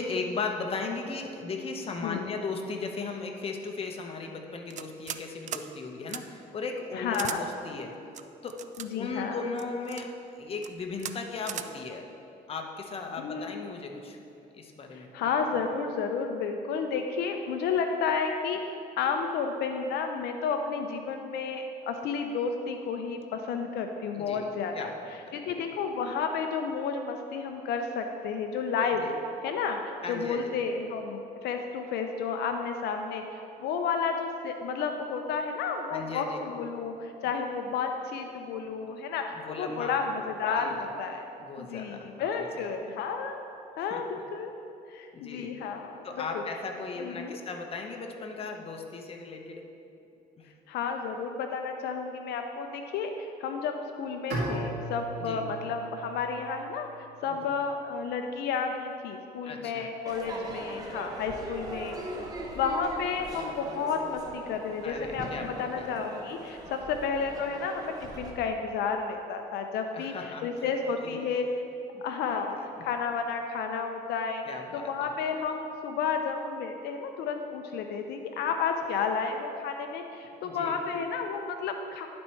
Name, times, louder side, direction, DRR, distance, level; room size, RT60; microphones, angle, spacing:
voice 1, 0.0-8.0 8.4-8.7 8.9-12.1 12.5-14.2 14.5-15.1 24.1-25.7 29.0-29.1 30.0-30.5 35.9-36.4 39.3-40.0 40.6-40.8 41.4-42.7 43.8-44.0 45.1-45.5 46.0-49.6 50.4-50.5 55.2-55.4 57.3-57.5 59.5-59.9 64.8-65.9 69.9-70.6 71.0-71.2 71.9-72.0 72.8-72.9 74.5-75.1 80.3-80.7, left 4 dB, 35° left, 3 dB, 0.8 m, -37 dB
voice 2, 2.0-2.3 6.9-7.4 8.8-9.4 13.2-13.6 15.1-29.1 29.4-33.2 33.6-41.3 41.6-43.4 43.8-44.5 44.9-46.4 47.0-47.4 50.7-56.9 57.2-62.2 62.5-71.5 72.0-74.4 74.7-82.1, left 5 dB, 75° left, 5 dB, 0.5 m, -32 dB
sound 1, 4.7-5.2 5.5-5.7 6.1-6.2 7.1-7.4 8.1-8.9 9.6-10.0 10.6-10.7 11.0-11.2 11.5-11.7, right 10 dB, 45° right, 0.4 m, -37 dB
Bowed string instrument, 54.3-57.3, right 1 dB, 80° right, 1.9 m, -37 dB
Crowd / Fireworks, 60.1-68.3, right 1 dB, 20° right, 1.1 m, -40 dB
11.0 x 4.3 x 4.4 m, 2.7 s
cardioid pair, 110°, 17 cm